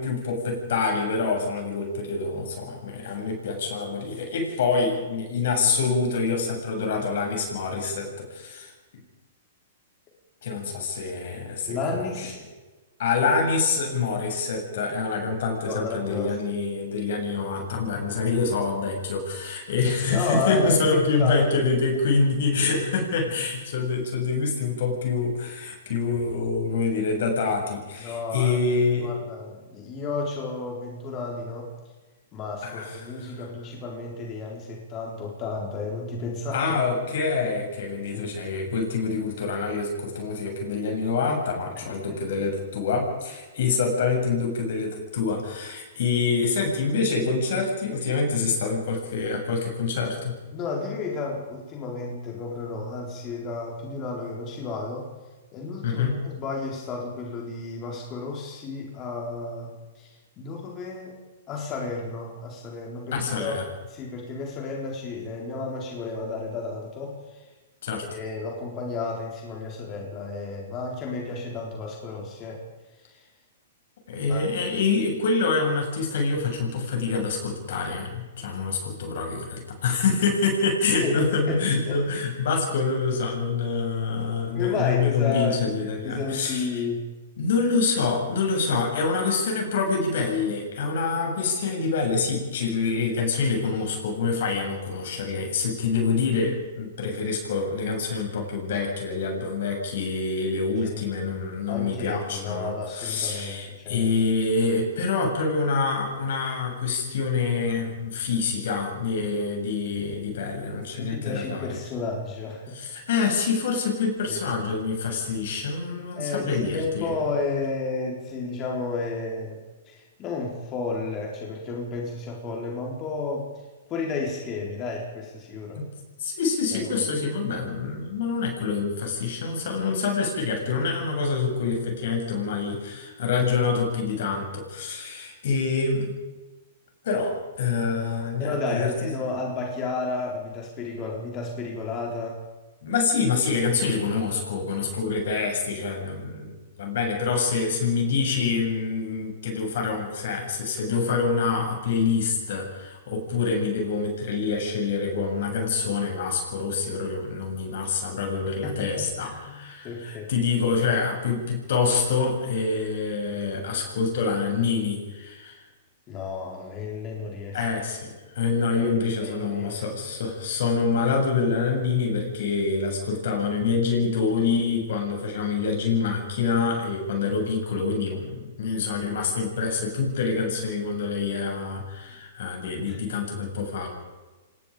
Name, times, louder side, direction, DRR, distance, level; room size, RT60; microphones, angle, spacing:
voice 1, 0.0-8.7 10.4-12.3 13.0-29.1 32.6-33.4 36.5-50.3 55.8-56.2 63.1-63.6 67.8-68.0 74.1-86.8 87.4-111.7 112.7-117.1 125.7-125.9 126.2-136.1 137.0-139.1 142.8-146.5 146.8-165.6 167.5-183.9, left 4 dB, 65° left, 2 dB, 7.6 m, -26 dB
voice 2, 11.7-12.5 15.7-16.3 20.1-21.4 28.0-28.6 29.0-31.7 32.3-36.8 38.1-38.3 41.7-42.5 50.5-55.1 55.5-61.2 61.5-63.5 63.9-67.5 68.1-72.6 72.9-73.2 74.3-74.5 81.0-81.6 81.9-82.1 84.5-87.1 100.8-101.0 101.7-104.1 111.0-112.8 114.3-114.4 116.2-123.5 123.9-125.8 126.7-127.1 138.4-142.4 158.6-159.6 159.8-160.3 166.1-167.6 168.7-168.9 169.2-169.9 182.8-183.0, left 4 dB, 30° left, -1 dB, 4.4 m, -32 dB
26.0 x 19.5 x 5.2 m, 1.2 s
hypercardioid pair, 125°, 0 cm